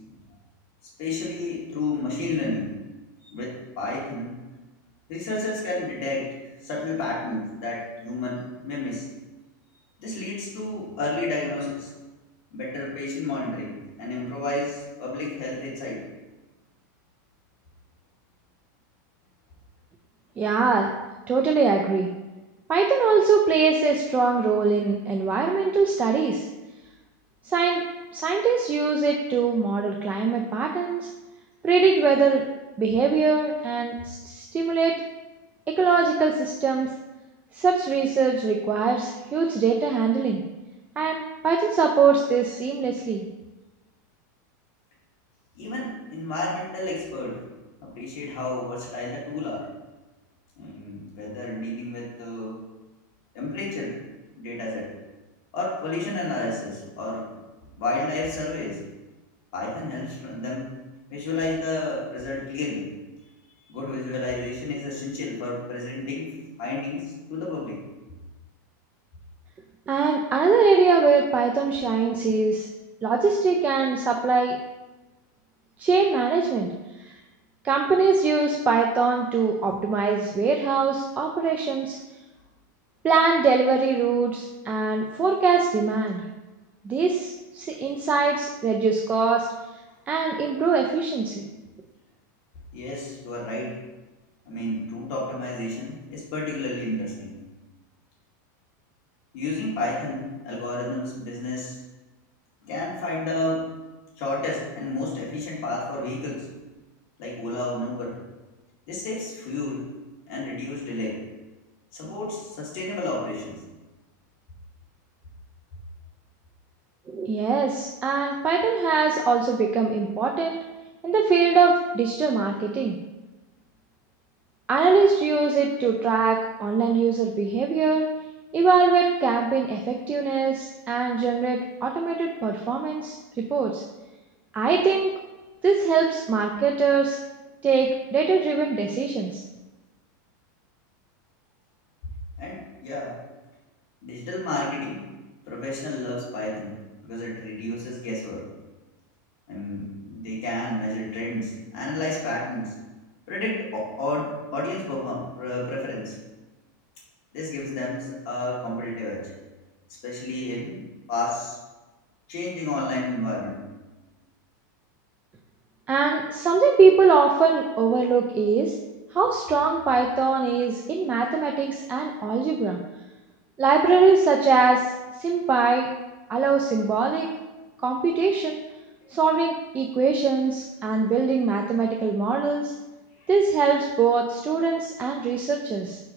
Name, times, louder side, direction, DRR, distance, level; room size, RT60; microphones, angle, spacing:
voice 1, 1.0-2.7 3.2-4.4 5.1-6.3 6.6-9.1 10.0-11.9 12.5-16.0 45.6-47.5 47.8-49.7 50.6-52.6 53.3-53.9 54.3-54.9 55.5-57.3 57.7-58.8 59.5-60.8 61.1-62.9 63.5-66.3 66.6-67.8 92.7-93.8 94.5-97.3 99.3-101.8 102.6-103.7 104.2-106.5 107.2-108.2 108.9-109.9 110.3-111.2 111.9-113.6 142.4-143.2 144.0-145.1 145.5-146.8 147.0-148.5 149.5-152.7 153.3-156.2 157.3-159.3 159.9-161.6 162.3-163.6 183.2-183.3, left 2 dB, 45° left, -4 dB, 2.0 m, -31 dB
voice 2, 20.4-20.9 21.3-22.1 22.7-26.5 27.4-27.8 28.1-31.1 31.6-32.4 32.8-35.0 35.8-36.9 37.5-40.4 41.0-43.3 69.9-72.7 73.0-74.6 75.8-76.7 77.6-82.0 83.0-86.2 86.8-89.5 90.1-91.5 117.1-120.6 121.0-123.0 124.7-128.0 128.5-133.2 133.5-133.8 134.5-135.1 135.6-137.2 137.6-139.4 165.9-168.7 169.1-172.8 173.6-174.9 175.2-175.9 176.3-177.3 177.8-178.6 179.1-182.7 183.3-186.0, right 5 dB, 15° right, 2 dB, 0.4 m, -22 dB
5.3 x 4.7 x 5.2 m, 1.1 s
supercardioid pair, 160°, 10 cm